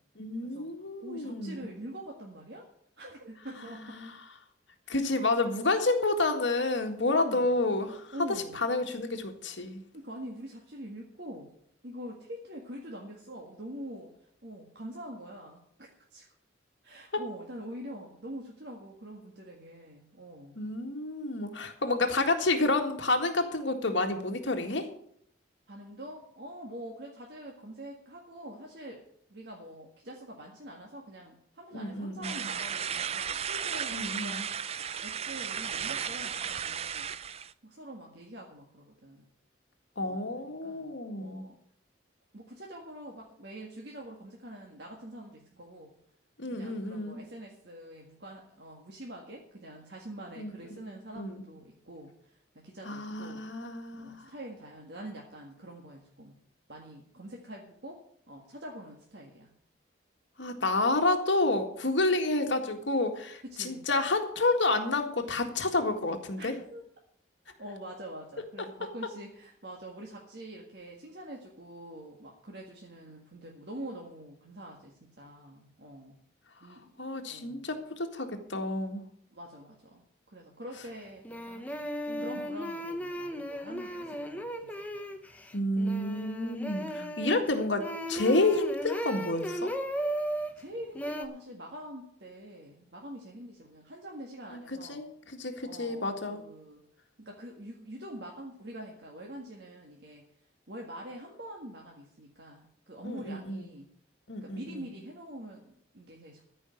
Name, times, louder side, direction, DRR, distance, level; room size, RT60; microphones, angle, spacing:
voice 1, 0.1-1.7 3.6-4.2 4.9-8.3 8.5-9.8 17.1-17.2 20.5-24.9 31.7-32.5 33.9-34.5 39.9-41.5 46.4-47.2 50.4-50.8 51.1-51.4 52.8-54.3 60.4-66.5 76.6-79.0 82.1-82.4 85.5-89.7 94.5-96.4 103.0-103.7 104.3-104.9, left 2 dB, 75° left, 4 dB, 1.8 m, -30 dB
voice 2, 1.0-2.7 3.0-4.0 4.8-5.0 7.1-7.5 8.1-8.6 9.9-11.5 11.8-14.1 14.4-16.2 16.8-20.6 25.7-29.0 29.3-34.4 34.8-37.1 37.6-39.2 40.0-40.9 41.2-41.6 42.3-45.9 46.5-53.4 53.9-56.4 56.7-58.0 58.3-59.5 63.5-63.9 66.4-66.8 67.6-76.1 76.6-77.0 77.3-77.7 79.3-81.9 82.2-84.7 86.9-87.3 90.6-95.0 95.6-96.8 97.2-100.3 100.7-103.9 104.3-106.4, right 1 dB, 60° right, -1 dB, 1.8 m, -45 dB
sound 1, 32.2-37.5, right 8 dB, 30° right, 0.4 m, -35 dB
sound 2, 80.7-80.8 81.2-90.5 90.9-91.2, right 1 dB, 10° left, 0.9 m, -36 dB
13.5 x 5.5 x 9.2 m, 0.66 s
head